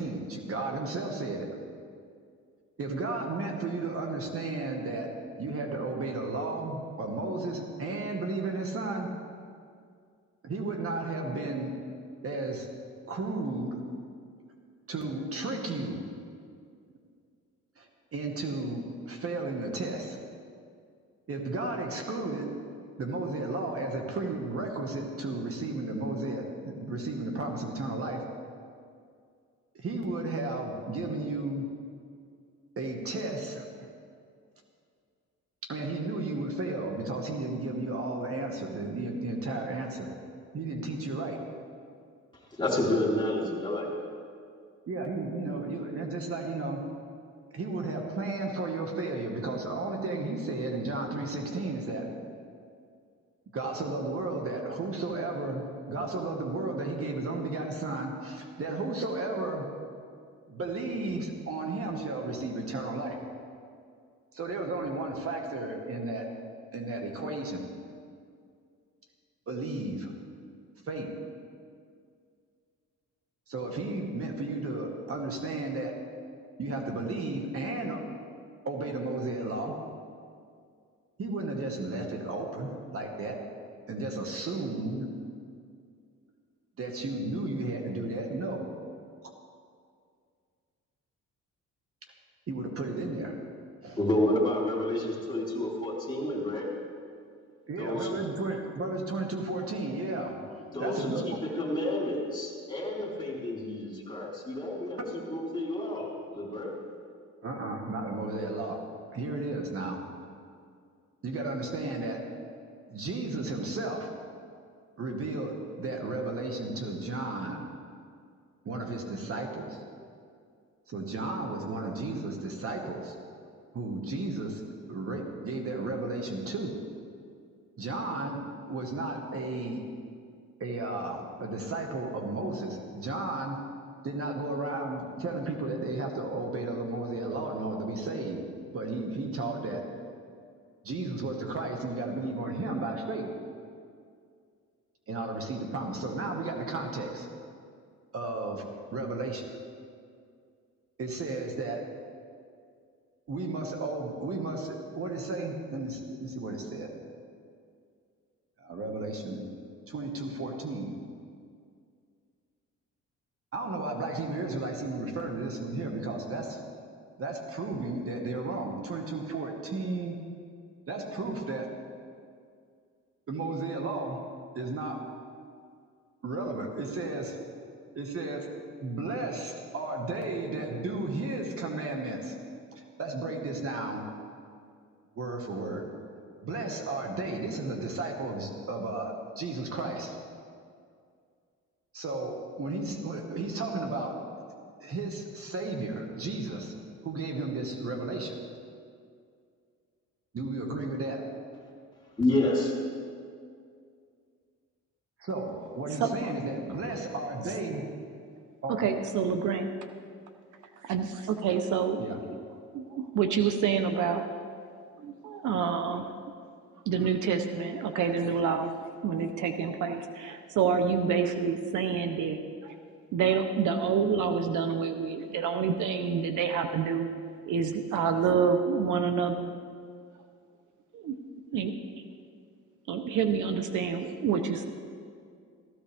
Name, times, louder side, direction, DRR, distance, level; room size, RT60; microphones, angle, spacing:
voice 1, 0.0-1.5 2.8-5.1 5.4-9.1 10.4-11.7 12.2-12.7 13.1-13.8 14.9-16.0 17.8-20.2 21.3-22.5 23.0-28.2 29.8-31.7 32.8-33.9 35.7-40.1 40.5-41.4 44.9-46.8 47.5-52.1 53.5-59.7 60.5-63.2 64.3-66.3 66.7-67.6 69.5-70.1 70.9-71.1 73.5-75.9 76.6-78.0 78.6-79.8 81.2-83.4 83.9-85.1 86.8-88.7 92.5-93.3 93.8-94.0 97.7-101.4 107.4-108.8 109.1-110.0 111.2-112.2 112.9-114.1 115.0-117.6 118.7-119.8 120.9-123.2 123.7-126.8 127.8-128.4 128.7-129.8 130.6-133.6 134.0-138.4 138.7-139.8 140.8-143.3 145.1-147.3 148.1-148.6 148.9-149.5 151.0-151.8 153.3-156.9 158.6-159.4 159.9-160.9 163.5-166.6 167.2-170.2 170.9-171.7 173.3-174.2 174.5-175.0 176.2-177.4 177.9-178.5 178.8-182.4 182.8-184.1 185.2-185.8 186.4-190.2 191.9-194.2 194.8-196.7 197.0-198.3 200.3-201.2 205.2-207.8 208.6-208.9 212.0-212.2, right 2 dB, 50° right, 2 dB, 1.8 m, -33 dB
voice 2, 42.5-43.9 94.0-96.7 97.7-98.2 100.4-100.5 100.7-106.7 202.2-202.7, left 1 dB, 15° left, -4 dB, 3.9 m, -30 dB
voice 3, 208.8-209.7 210.8-212.0 212.7-214.2 215.0-216.1 216.9-218.7 219.0-222.8 223.1-227.1 227.5-229.5 230.9-231.1 231.5-231.7 232.9-234.7, right 7 dB, 75° right, 7 dB, 0.9 m, -28 dB
16.0 x 14.5 x 3.5 m, 2.2 s
cardioid pair, 90°, 30 cm